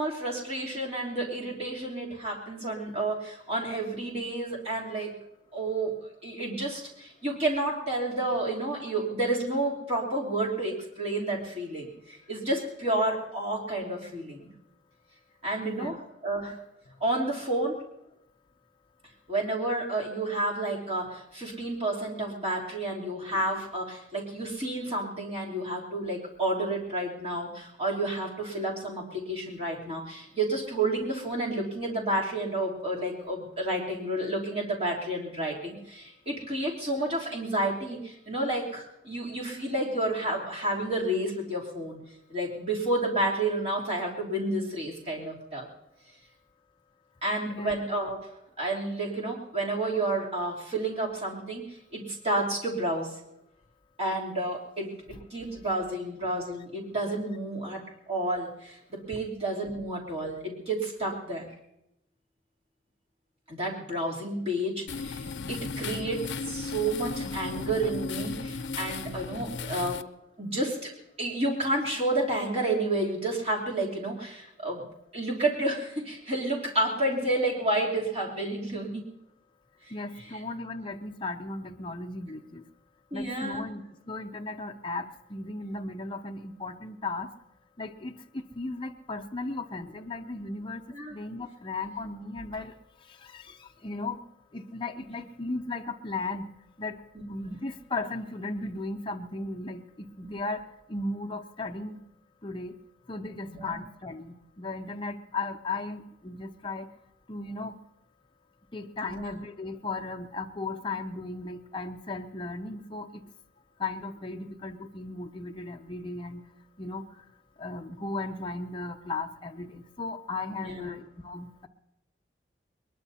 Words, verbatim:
all frustration and the irritation it happens on uh, on every days, and like, oh, it just, you cannot tell the, you know, you, there is no proper word to explain that feeling. It's just pure awe kind of feeling. And you know, uh, on the phone, whenever uh, you have like uh, fifteen percent of battery, and you have uh, like, you seen something and you have to like order it right now, or you have to fill up some application right now, you're just holding the phone and looking at the battery, and uh, uh, like uh, writing, looking at the battery and writing. It creates so much of anxiety, you know, like, you you feel like you're have, having a race with your phone, like, before the battery runs out, I have to win this race kind of stuff. And when uh, and like, you know, whenever you're uh, filling up something, it starts to browse, and uh, it, it keeps browsing, browsing, it doesn't move at all, the page doesn't move at all, it gets stuck there. And that browsing page, it creates so much anger in me. And uh, you know, uh, just, you can't show that anger anywhere, you just have to, like, you know, uh, look at your look up and say like, why it is happening to me. Yes, don't even get me starting on technology glitches. Like slow, Yeah. in- slow internet or apps freezing in the middle of an important task. Like it's it feels like personally offensive, like the universe is playing a prank on me, and while you know it like it like feels like a plan that mm, this person shouldn't be doing something, like if they are in mood of studying today, so they just can't study. The internet, i, I just try to you know take time every day for um, a course I am doing, like I'm self learning, so it's kind of very difficult to feel motivated every day and you know uh, go and join the class every day. So I have Yeah. uh, you know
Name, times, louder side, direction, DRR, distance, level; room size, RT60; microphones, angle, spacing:
voice 1, 0.0-5.1 5.5-14.5 15.4-16.6 17.0-17.8 19.3-42.0 42.3-45.7 47.2-48.3 48.6-53.2 54.0-61.5 63.5-70.0 70.4-70.9 71.2-74.8 75.1-79.0 79.8-79.9 80.3-80.4 83.1-83.7 90.9-91.1 97.4-97.6 103.5-103.8 109.0-109.4 120.6-120.9, right 1 dB, 35° right, -4 dB, 3.3 m, -30 dB
voice 2, 15.6-16.0 47.5-47.7 59.1-59.2 79.9-82.6 83.1-87.3 87.8-90.8 91.1-92.7 93.2-93.6 93.8-94.2 94.5-96.5 96.8-97.0 97.3-102.0 102.4-102.7 103.1-106.9 107.3-107.7 108.7-113.1 113.8-116.4 116.8-117.0 117.6-121.7, left 3 dB, 25° left, 3 dB, 0.6 m, -36 dB
Spell charge loop, 64.9-70.0, left 4 dB, 80° left, 0.5 m, -35 dB
22.0 x 20.5 x 2.8 m, 0.84 s
head